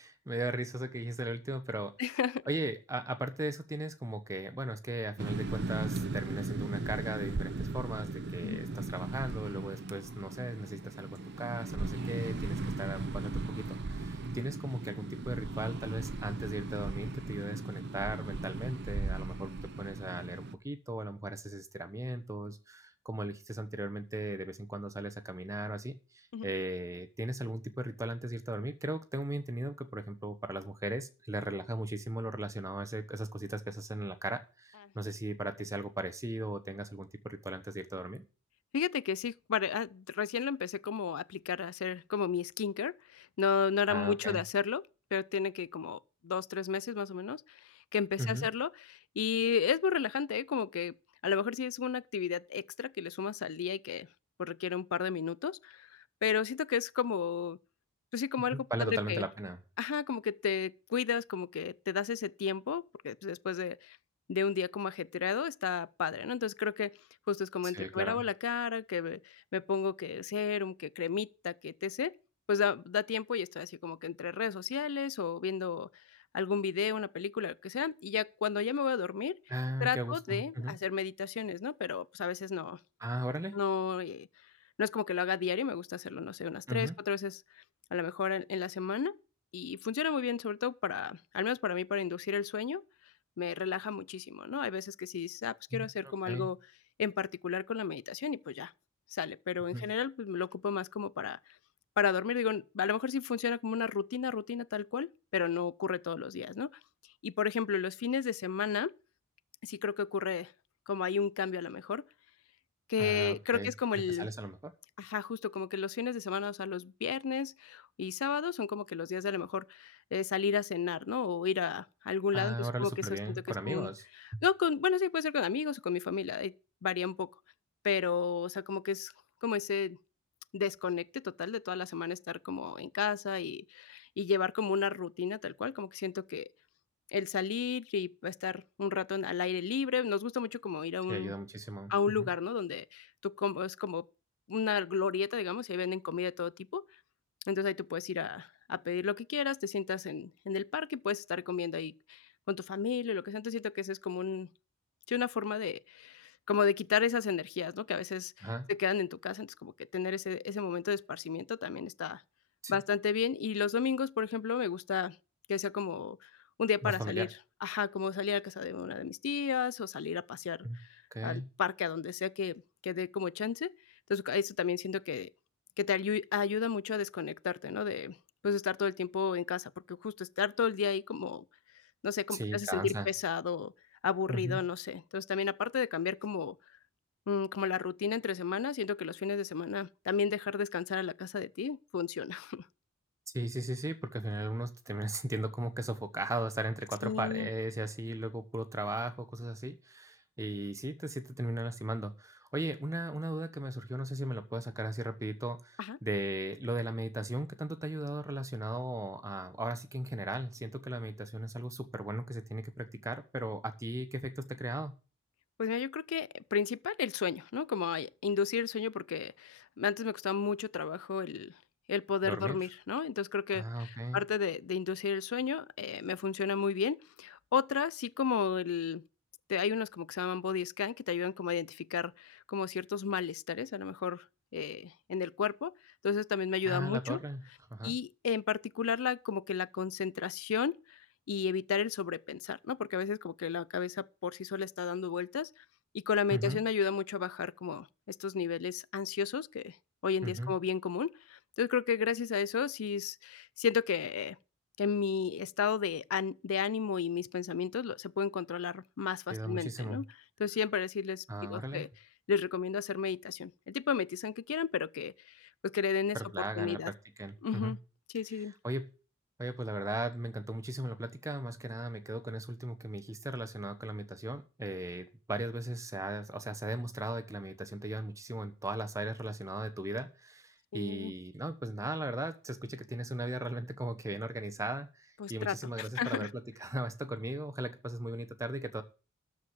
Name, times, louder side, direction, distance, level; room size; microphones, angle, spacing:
voice 1, 0.0-1.9 2.5-38.2 43.9-44.4 48.2-48.5 58.5-59.6 67.6-68.2 79.5-80.7 83.0-83.6 86.7-86.9 95.7-96.5 99.7-99.8 113.0-113.7 114.2-114.7 122.3-124.0 141.1-141.9 142.2-142.3 158.4-158.7 162.6-162.8 166.8-167.3 170.6-170.8 171.1-171.5 182.3-183.1 184.3-184.6 193.3-214.9 222.3-222.6 223.5-224.2 236.7-237.4 237.7-237.9 246.3-246.6 250.2-250.5 259.3-260.0 261.3-261.9 266.1-267.8 268.6-268.9 269.4-288.8, right 1 dB, 15° right, 1.1 m, -37 dB
voice 2, 2.0-2.4 8.4-8.6 26.3-26.5 38.7-44.8 45.1-46.0 46.2-47.4 47.9-50.9 51.2-54.1 54.4-57.6 58.1-59.3 59.8-64.0 64.3-66.9 67.3-72.1 72.5-75.9 76.3-79.4 79.8-82.8 83.5-84.3 84.8-87.4 87.9-89.2 89.5-92.8 93.4-96.6 97.0-98.7 99.1-101.4 102.0-106.7 107.2-108.9 109.6-110.5 110.9-112.0 112.9-114.3 115.0-123.3 123.7-123.9 124.4-126.5 126.8-127.3 127.8-129.1 129.4-130.0 130.5-136.5 137.1-141.3 141.9-144.0 144.5-146.9 147.5-152.2 152.5-154.5 155.1-162.2 162.7-165.2 165.5-166.3 166.6-167.3 167.6-170.6 171.2-173.7 174.1-175.3 175.8-178.2 178.4-181.4 182.0-183.7 184.0-186.6 187.3-192.6 197.0-197.5 205.8-206.0 215.6-221.5 221.9-229.0 229.5-234.2 234.5-235.7 236.0-237.2 237.8-241.0 241.3-245.5 246.1-249.8 250.0-254.4 254.8-260.0 260.4-261.2 261.5-261.9 262.3-265.1 265.4-266.2 266.6-266.9 267.4-267.8 268.1-268.5 280.7-281.1 285.2-286.3, left 7 dB, 85° left, 0.4 m, -33 dB
sound 1, 5.2-20.5, right 3 dB, 55° right, 0.7 m, -37 dB
13.0 x 4.9 x 7.3 m
head